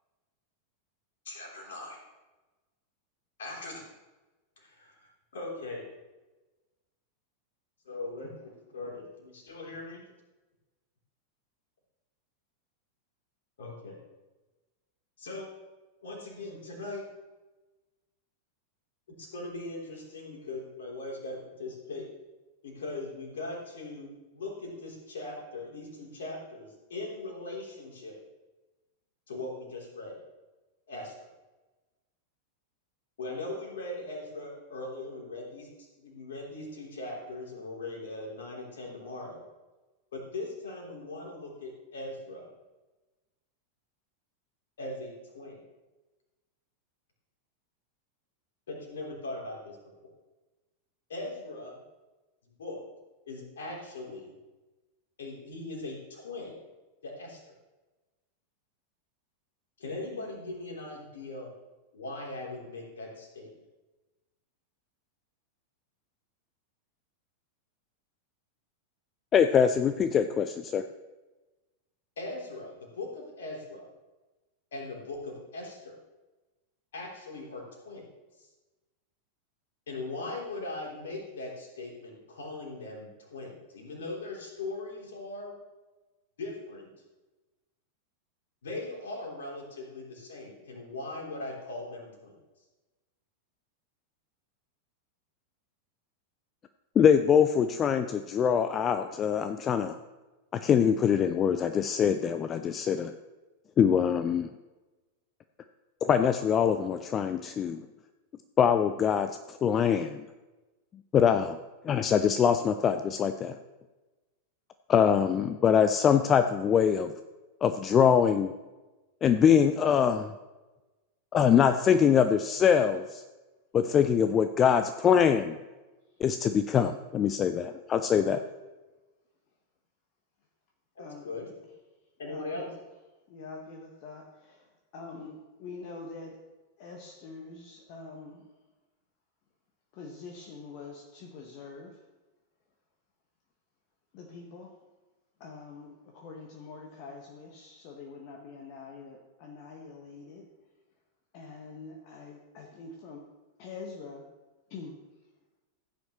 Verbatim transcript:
Chapter nine. After the Okay, so let's get started. Can you still hear me? Okay. So once again, tonight it's going to be interesting because my wife's got to participate because we've got to look at this chapter, these two chapters, in relationship to what we just read, Esther. Well, I know we read Ezra earlier. We read these we read these two chapters, and we'll read uh, nine and ten tomorrow. But this time we want to look at Ezra as a twin. Bet you never thought about this before. Ezra's book is actually a he is a twin to Esther. Can anybody give me an idea why I would make that statement? Hey, Pastor, repeat that question, sir. Ezra, the book of Ezra and the book of Esther actually are twins. And why would I make that statement calling them twins? Even though their stories are different, they are relatively the same. And why would I call them twins? They both were trying to draw out. Uh, I'm trying to, I can't even put it in words. I just said that, what I just said. Uh, to um, Quite naturally, all of them are trying to follow God's plan. But uh, gosh, I just lost my thought just like that. Um, but I, some type of way of of drawing and being uh, uh, not thinking of themselves, but thinking of what God's plan is to become. Let me say that. I'll say that. That's Um, good. I'll Anybody else? give, yeah, I'll give a thought. Um, we know that Esther's um, position was to preserve the people um, according to Mordecai's wish, so they would not be annihil- annihilated. And I, I think from Ezra,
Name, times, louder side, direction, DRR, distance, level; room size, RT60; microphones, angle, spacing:
voice 1, 1.3-2.0 3.4-3.8 4.6-5.8 7.9-10.0 13.6-14.0 15.2-15.5 16.0-17.1 19.2-22.1 22.6-28.1 29.3-30.2 30.9-31.3 33.2-35.7 36.0-39.4 40.1-42.5 44.8-45.6 48.7-49.8 51.1-51.8 52.4-52.8 53.3-54.3 55.2-56.6 57.0-57.4 59.8-61.5 61.9-63.5 72.2-73.9 74.7-76.0 76.9-78.1 78.4-78.5 79.9-85.5 86.4-86.9 88.6-92.3 131.0-131.5 132.2-132.7, left 2 dB, 65° left, -1 dB, 3.4 m, -40 dB
voice 2, 69.3-70.8 97.0-99.9 100.6-103.1 103.8-104.5 106.0-107.8 108.6-110.3 111.1-111.6 111.8-113.6 114.9-117.1 117.6-118.5 119.2-120.3 121.3-123.2 123.7-125.6 126.2-128.4, left 7 dB, 25° left, 9 dB, 0.5 m, -23 dB
voice 3, 131.0-131.3 132.2-134.7 134.9-136.4 136.8-138.4 139.9-141.9 144.1-144.7 145.4-150.4 151.3-153.2 153.6-154.2 154.7-154.9, left 4 dB, 45° left, 1 dB, 1.4 m, -45 dB
15.5 x 9.4 x 3.1 m, 1.1 s
figure-of-eight pair, 90°, 0 cm